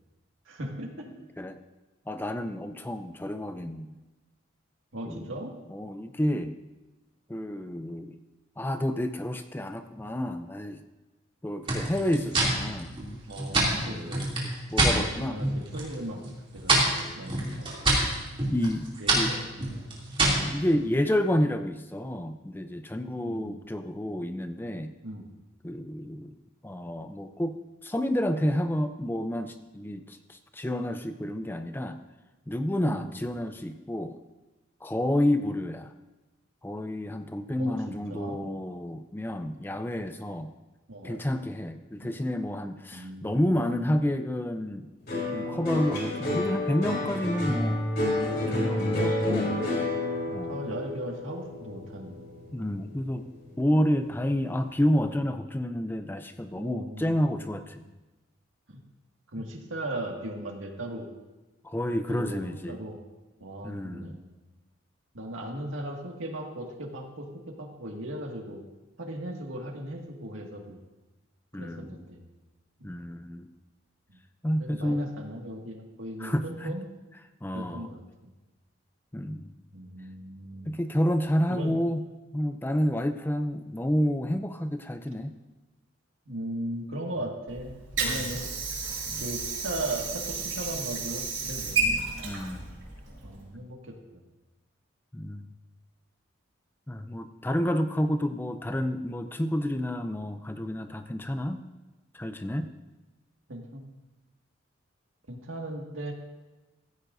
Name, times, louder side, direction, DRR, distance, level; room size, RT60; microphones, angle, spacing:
voice 1, 0.5-1.1 4.9-5.5 13.2-14.3 14.9-16.2 16.5-17.7 19.0-19.8 23.3-23.6 25.0-25.4 32.9-33.1 37.6-38.5 40.9-41.3 42.0-42.1 42.9-44.0 48.8-49.9 50.5-52.3 56.6-57.7 58.7-58.8 59.3-61.1 62.1-63.0 63.4-64.3 65.1-68.6 69.0-70.8 71.5-72.2 72.8-72.9 74.1-74.2 74.6-76.8 77.5-78.0 79.7-80.8 81.5-81.8 86.3-88.5 89.2-91.9 93.2-94.2 103.5-103.9 105.3-106.1, right 1 dB, 85° right, 1 dB, 1.9 m, -38 dB
voice 2, 2.1-4.0 5.1-5.3 5.7-6.6 7.3-8.2 8.6-10.8 11.4-13.0 13.8-14.1 14.7-15.4 17.3-17.6 18.5-18.9 19.1-19.3 20.2-24.9 25.6-26.3 26.6-27.6 27.8-32.0 32.5-34.2 34.8-35.9 36.6-40.5 41.0-44.9 45.3-47.8 48.5-49.6 50.3-50.5 52.5-53.3 53.6-57.8 61.6-62.8 63.6-64.2 71.5-72.0 72.8-73.5 74.4-75.1 76.2-76.7 77.4-77.9 79.1-79.5 80.7-82.0 82.3-85.3 88.1-88.3 89.1-89.2 92.2-92.7 95.1-95.5 96.9-101.7 102.1-102.7, equal, 10° left, 9 dB, 0.4 m, -29 dB
sound 1, 11.7-15.0 15.4-15.9 16.2-20.5, right 2 dB, 25° right, 2.8 m, -26 dB
sound 2, 45.1-53.5 53.8-54.5, left 2 dB, 50° left, 3.5 m, -30 dB
Water / Sink (filling or washing), 87.5-93.5, right 4 dB, 70° right, 5.1 m, -32 dB
15.5 x 14.5 x 2.6 m, 1.1 s
head